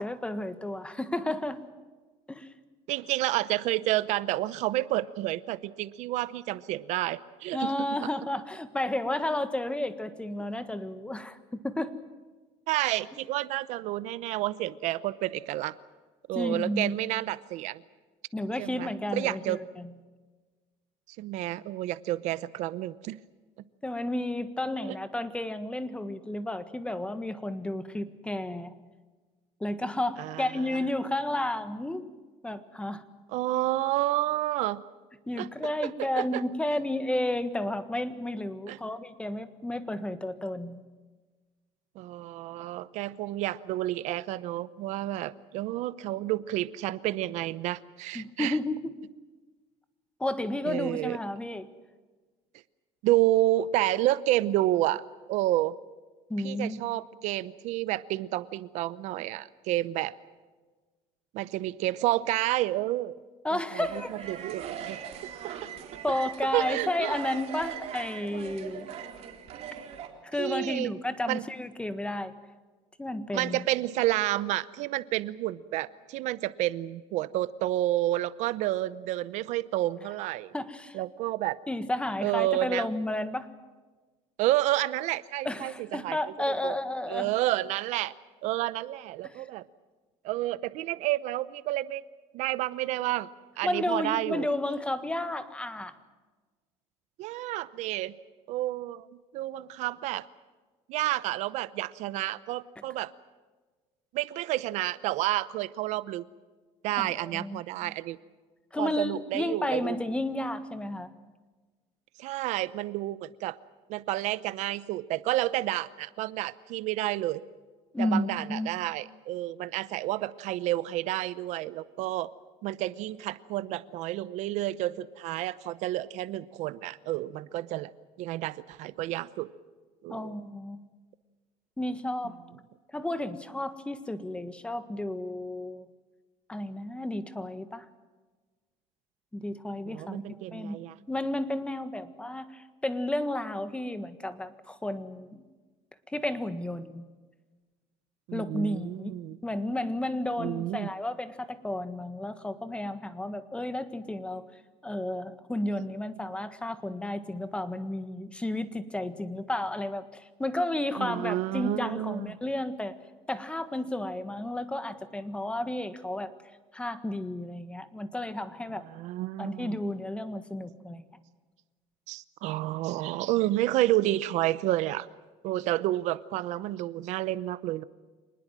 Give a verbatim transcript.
จะไม่เปิดเผยตัว จริงๆเราอาจจะเคยเจอกันแต่ว่าเขาไม่เปิดเผยแต่จริงๆพี่ว่าพี่จำเสียงได้ เออหมายถึงว่าถ้าเราเจอพี่เอกตัวจริงเราน่าจะรู้ ใช่คิดว่าน่าจะรู้แน่ๆว่าเสียงแกคนเป็นเอกลักษณ์เอจริองแล้วแกไม่น่าดัดเสียงหนูก็ใช่คิดไหมเหมือนกันก็หอยากเจอเจอกันใช่ไหมโอ้อยากเจอแกสักครั้งหนึ่ง แต่มันมีตอนไหนนะตอนแกยังเล่นทวิตหรือเปล่าที่แบบว่ามีคนดูคลิปแก แล้วก็อ่แกยืนาอยู่ข้างหลัง แบบฮะอ๋ออยู่ใกล้กันแค่นี้เองแต่ว่าไม่ไม่รู้ เพราะว่าพี่แกไม่ไม่เปิดเผยตัวตน อ๋อแกคงอยากดูรีแอคอะเนอะว่าแบบโอ้เขาดูคลิปฉันเป็นยังไงนะปกติพี่เอก็ดูใช่ไหมอคะพี่เอกดูแต่เลือกเกมดูอ่ะโอ้อืพี่จะชอบมเกมที่แบบติงตองติงตองหน่อยอ่ะ เกมแบบ มันจะมีเกม Fall Guys เออเออพี่ชายพี่ชอบดูพี่เอก โฟกายใช่อันนั้นปะไอคือที่บางทีหนูก็มัน จำชื่อเกมไม่ได้ ที่มันเป็นมันจะเป็นสลามอ่ะ ที่มันเป็นหุ่นแบบที่มันจะเป็นหัวโตๆแล้วก็เดินเดินไม่ค่อยตรงเท่าไหร่ แล้วก็แบบสีสหายเอคล้ายจะอเป็นแนลว มอะไรนั้นปะเออเอออันนั้นแหละใช่ใช่สิสหายคล้ายเอจะอเป็นเอลอเออเออม เอเออ นั่นแหละ เอออันนั้นแหละ แล้วก็แบบ เออ แต่พี่เล่นเองแล้ว พี่ก็เล่นไม่ได้บ้างไม่ได้บ้าง อันมันนี้ดูพอได้อมันยู่ ดูบังคับยากอ่ะ ยากดิโอ้ดูบังคับแบบ ยากอะแล้วแบบอยากชนะ ก็ก็แบบ ไม่ไม่เคยชนะ แต่ว่าเคยเข้ารอบลึกได้ อันเนี้ยพอได้ อันนี้ พคืออมันสนุกได้ยิ่องยู่ไปได้อมันจะยู่ ยิ่งยากใช่ไหมคะ ใช่ มันดูเหมือนกับมันตอนแรกจะง่ายสุด แต่ก็แล้วแต่ด่านนะบางด่านพี่ไม่ได้เลย อืแต่บางด่านอะมได้ เออ มันอาศัยว่าแบบใครเร็วใครได้ด้วย แล้วก็มันจะยิ่งคัดคนแบบน้อยลงเรื่อยๆ จนสุดท้ายอะเขาจะเหลือแค่หนึ่งคนอะเออ มันก็จะแหละยังไงด่านสุดท้ายก็ยากสุดเออ๋ออนี่ชอบ อืมถ้าพูดถึงชอบที่สุดเลยชอบดู อะไรนะดีทรอยต์ปะดีทรอยต์อ๋อ บีคัมมันเป็นเกมฮิวแมนไงอะมันมันเป็นแนวแบบว่า เป็นเรื่องราวที่เหมือนกับแบบคนที่เป็นหุ่นยนต์ อืหลบหนี มเหมือนเหมือนมันโดอืนใส่มร้ายว่าเป็นฆาตกรมั้งแล้วเขาก็พยายามหาว่าแบบ เอ้ยแล้วจริง ๆ เรา เออหุ่นยนต์นี้มันสามารถฆ่าคนได้จริงหรือเปล่า มันมีชีวิตจิตใจจริงหรือเปล่าอะไรแบบ มันก็มีคอืวามแบบจริงจังของเนื้อมเรื่อง แต่แต่ภาพมันสวยมั้ง แล้วก็อาจจะเป็นเพราะว่าพี่เอกเขาแบบภาคดีอะไรเงี้ย มันก็เลยทำให้แบอ่บตอนที่าดูเนื้อเรื่องมันสนุกอะไรเงี้ย อ๋อ เออ ไม่เคยดูดีทรอยต์เลยอะโอ้แต่ดูแบบฟังแล้วมันดูน่าเล่นมากเลยเนอะ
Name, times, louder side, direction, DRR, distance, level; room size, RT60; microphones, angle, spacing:
voice 1, 0.0-1.6 2.3-2.5 7.5-11.9 16.3-16.9 18.3-19.9 23.8-28.7 29.6-32.1 32.4-33.0 35.3-40.8 48.1-48.9 50.2-51.7 56.3-56.8 63.4-64.3 65.5-65.6 66.0-68.9 70.2-72.3 73.0-73.6 80.5-81.0 81.7-83.5 85.4-87.3 89.2-89.5 93.6-95.9 107.0-107.9 108.7-111.1 117.9-118.7 130.1-130.8 131.8-132.4 132.9-135.8 136.5-137.8 139.3-140.2 140.5-140.8 141.1-145.4 146.1-147.0 148.3-149.1 149.4-154.4 154.8-163.0 163.3-166.3 166.7-168.9 169.4-171.0, left 1 dB, 10° left, 11 dB, 1.6 m, -32 dB
voice 2, 2.9-7.7 8.0-8.1 12.7-15.8 16.3-17.8 18.6-19.6 21.2-23.2 24.8-25.0 30.2-30.5 33.3-34.8 35.4-35.5 35.8-36.4 38.7-38.8 42.0-48.6 50.7-51.2 53.0-55.0 55.3-55.7 56.4-60.1 61.3-63.1 63.5-64.0 64.3-65.0 65.4-65.5 66.5-67.1 70.4-70.9 71.3-71.4 73.3-80.5 80.9-81.6 82.2-82.9 84.4-86.2 86.6-86.8 87.1-88.1 88.4-89.6 90.2-92.0 92.3-93.3 93.6-94.4 97.2-98.2 98.5-99.1 99.3-100.2 100.9-103.1 104.1-106.2 106.8-108.2 108.8-110.0 112.2-113.6 113.9-117.4 118.0-122.3 122.6-127.9 128.2-129.5 130.0-130.3 139.8-140.9 148.3-149.4 150.4-150.9 161.0-162.3 168.9-169.8 172.1-175.1 175.4-177.8, right 16 dB, 75° right, 17 dB, 0.8 m, -30 dB
sound 1, 63.8-70.1, right 9 dB, 60° right, 3.9 m, -40 dB
26.0 x 20.0 x 7.5 m, 1.3 s
cardioid pair, 120°, 12 cm